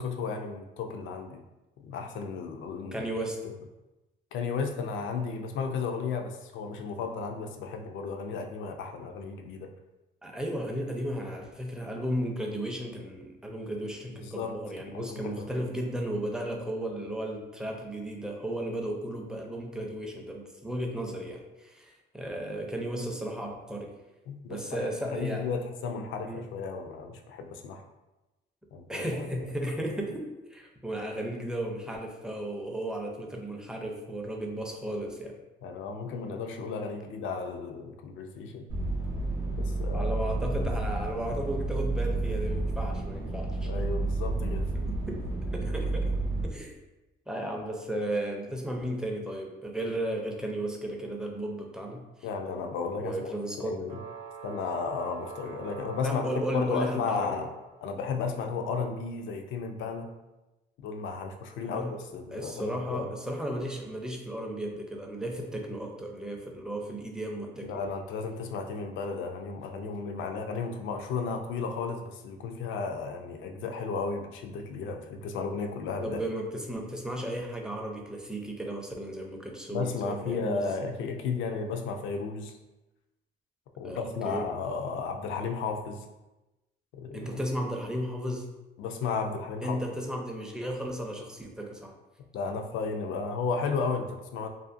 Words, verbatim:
صوت هو يعني من التوب اللي عندي، احسن من كاني ويست. كاني ويست انا عندي بسمع له كذا اغنيه، بس هو مش المفضل عندي، بس بحبه برضه. اغانيه القديمه احلى من اغانيه الجديده. ايوه اغاني قديمه على فكره. البوم جراديويشن كان البوم جراديويشن كان جبار بالظبط يعني. بص كان مظبوط. مختلف جدا، وبدا لك هو اللي هو التراب الجديد ده، هو اللي بدأوا يقولوا بألبوم جراديويشن ده في وجهة نظري يعني. آه كان يوسف الصراحه عبقري. بس بس آه، س- اغانيه الجديده يعني تحسها منحرفه شويه، وأنا مش بحب اسمعها. انت واغاني الجديده منحرف، وهو على تويتر منحرف، والراجل باص خالص يعني. يعني هو ممكن ما نقدرش نقول اغاني جديده على الكونفرسيشن، بس على ما آه، اعتقد على ما اعتقد ممكن تاخد بالك فيها دي، ما ينفعش ما ينفعش. ايوه بالظبط كده. لا يا عم، بس آه، بتسمع مين تاني طيب، غير غير كاني ويست؟ كده كده ده البوب بتاعنا. يعني انا بقول لك اسمع وترافيس مين سكوت. تاني. استنى بفتكر لك، انا لا بسمع قول بحب قول لي برضه واحد اسمع. بقى. انا بحب اسمع اللي هو ار ام بي زي تيم امبالا. دول مع مش مشهورين قوي بس اغانيهم الصراحه حلوه. الصراحه انا ماليش ماليش في الار ام بي قد كده. انا ليا في التكنو اكتر، ليا في اللي هو في الاي دي ام لا والتكنو. لا، انت لازم تسمع تيم امبالا ده. اغانيهم اغانيهم مع ان اغانيهم مشهوره انها طويله خالص، بس بيكون فيها يعني اجزاء حلوه قوي بتشدك ليها، بتخليك تسمع الاغنيه كلها طب بدايه. ما بتسمع بتسمعش اي حاجه عربي كلاسيكي كده مثلا، زي ام كلثوم، زي بسمع فيها فيروز؟ اكيد أكيد يعني، بسمع فيروز آه، وبسمع اوكي. آه، عبد الحليم حافظ. انت بتسمع عبد الحليم حافظ؟ بسمع عبد الحليم انت حافظ. بتسمع عبد، مش جاي خالص على شخصيتك يا صاحبي. لا انا في رايي إن بقى هو حلو قوي انت تسمعه.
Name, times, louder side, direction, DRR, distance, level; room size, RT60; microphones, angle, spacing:
voice 1, 0.0-1.4 1.8-3.1 4.3-9.7 14.2-14.5 14.9-15.5 24.3-27.8 28.7-29.5 35.6-38.7 39.5-40.2 43.6-44.7 52.2-54.0 54.4-57.5 57.8-60.1 60.8-63.1 67.6-76.2 79.7-82.5 83.8-86.1 86.9-87.4 88.8-89.8 92.3-94.5, left 5 dB, 80° left, 5 dB, 0.4 m, -34 dB
voice 2, 2.9-3.5 10.2-23.9 24.5-25.5 26.2-26.5 28.9-35.3 39.9-43.7 44.9-45.2 45.5-46.1 46.4-46.8 47.3-52.0 53.0-53.8 56.0-57.5 61.6-62.0 62.3-67.8 76.0-80.7 83.8-84.5 87.1-88.5 89.6-91.9, right 1 dB, 5° right, 0 dB, 0.4 m, -34 dB
sound 1, 38.7-46.4, right 2 dB, 80° right, 0.8 m, -30 dB
sound 2, 53.9-57.9, right 6 dB, 50° right, 0.8 m, -45 dB
2.5 x 2.4 x 2.4 m, 1.0 s
cardioid pair, 90°, 20 cm